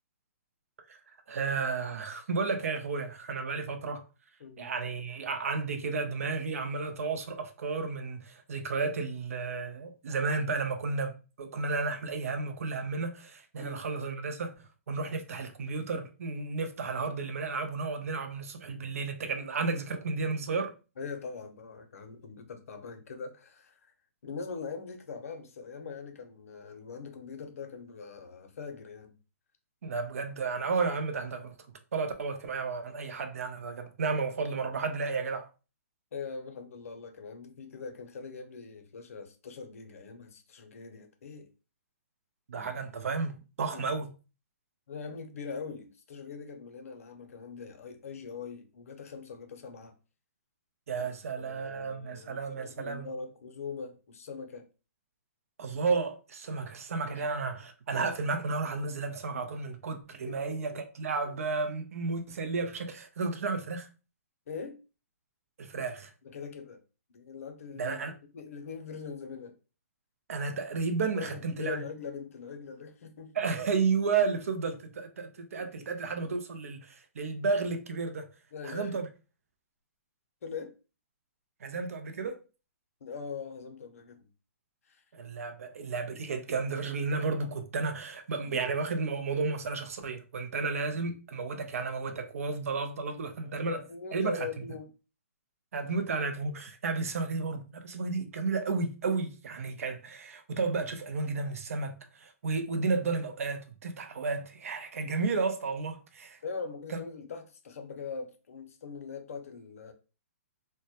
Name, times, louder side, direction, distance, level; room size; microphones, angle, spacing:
voice 1, 1.3-4.0 4.6-20.7 29.8-31.5 31.9-35.5 42.5-44.1 50.9-53.1 55.6-63.9 65.6-66.1 67.8-68.1 70.3-71.8 73.3-78.3 78.6-79.1 81.6-82.4 85.1-93.8 94.1-94.5 95.7-106.4 106.9-107.0, right 4 dB, 70° right, 0.5 m, -32 dB
voice 2, 21.0-23.9 24.2-29.2 36.1-41.5 43.7-43.8 44.9-50.0 51.0-51.1 51.3-54.7 57.1-57.2 60.3-60.8 64.5-64.8 66.2-66.8 67.1-68.0 68.3-69.5 71.2-73.3 75.6-75.7 78.5-79.0 80.4-80.7 83.0-84.2 84.9-85.0 88.5-88.6 93.6-94.9 106.4-109.9, left 5 dB, 70° left, 0.6 m, -42 dB
2.1 x 2.1 x 2.8 m
hypercardioid pair, 150°, 8 cm